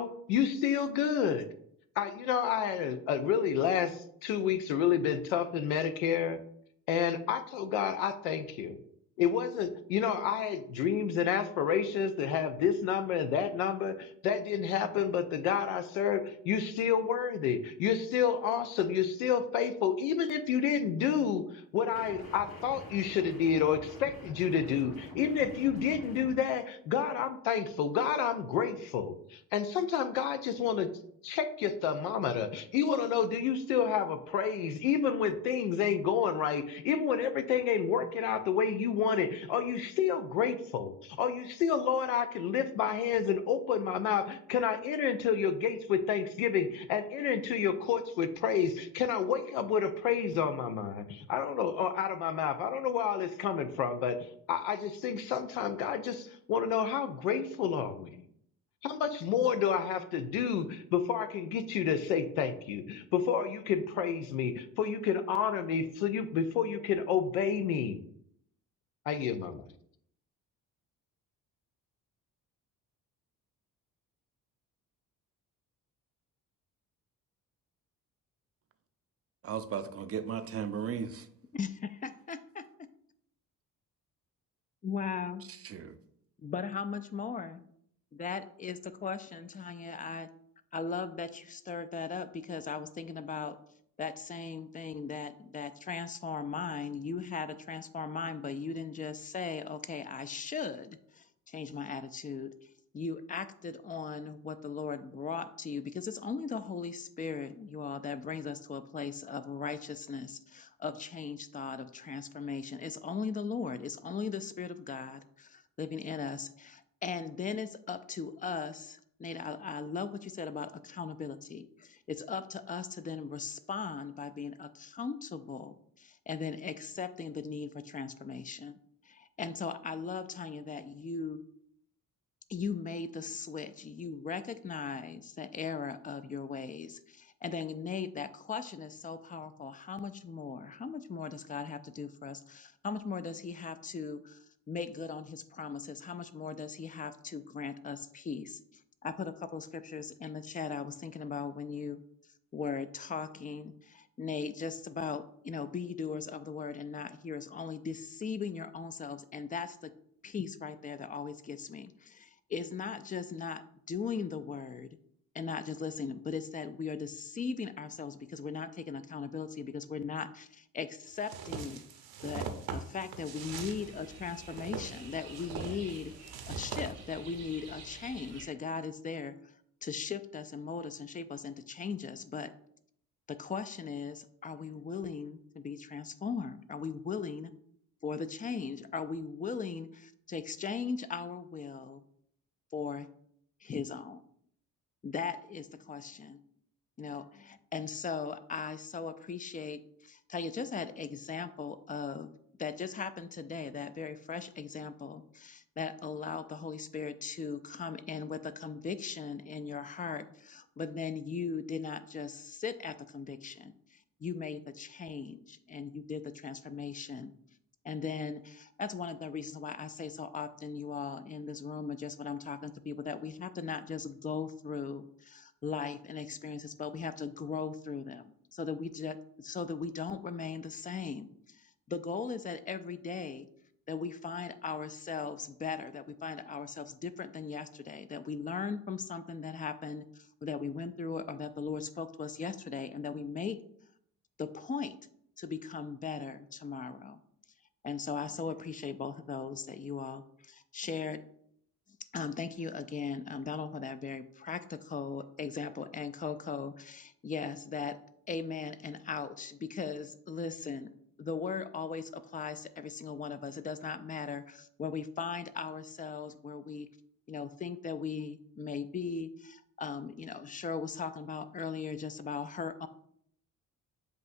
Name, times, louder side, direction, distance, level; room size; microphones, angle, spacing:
voice 1, 0.0-1.5 2.0-6.4 6.9-8.8 9.2-21.4 21.7-30.9 31.2-58.2 58.8-68.0 69.1-69.6, left 8 dB, 85° left, 0.5 m, -30 dB
sound 1, 21.9-26.3, equal, 60° left, 1.8 m, -47 dB
voice 2, 79.4-81.3 85.6-86.0, right 7 dB, 35° right, 0.5 m, -36 dB
voice 3, 81.5-82.7 84.8-85.4 86.4-87.6 88.1-90.3 90.7-93.6 94.0-102.5 102.9-128.8 129.0-131.4 132.5-148.6 149.0-152.0 152.5-159.9 160.2-164.9 165.3-171.8 172.2-179.5 179.8-182.5 183.3-187.5 188.0-192.0 192.7-193.1 193.6-194.2 195.0-196.4 197.0-202.3 202.6-217.3 217.8-233.5 233.9-243.6 244.4-245.0 245.4-247.2 247.8-251.2 252.1-258.0 258.3-260.9 261.2-266.9 267.3-272.9, left 6 dB, 20° left, 0.3 m, -38 dB
sound 2, 171.2-176.9, right 6 dB, 60° right, 0.8 m, -41 dB
sound 3, 173.4-178.4, right 4 dB, 85° right, 1.3 m, -50 dB
7.7 x 2.7 x 2.6 m
hypercardioid pair, 50°, 41 cm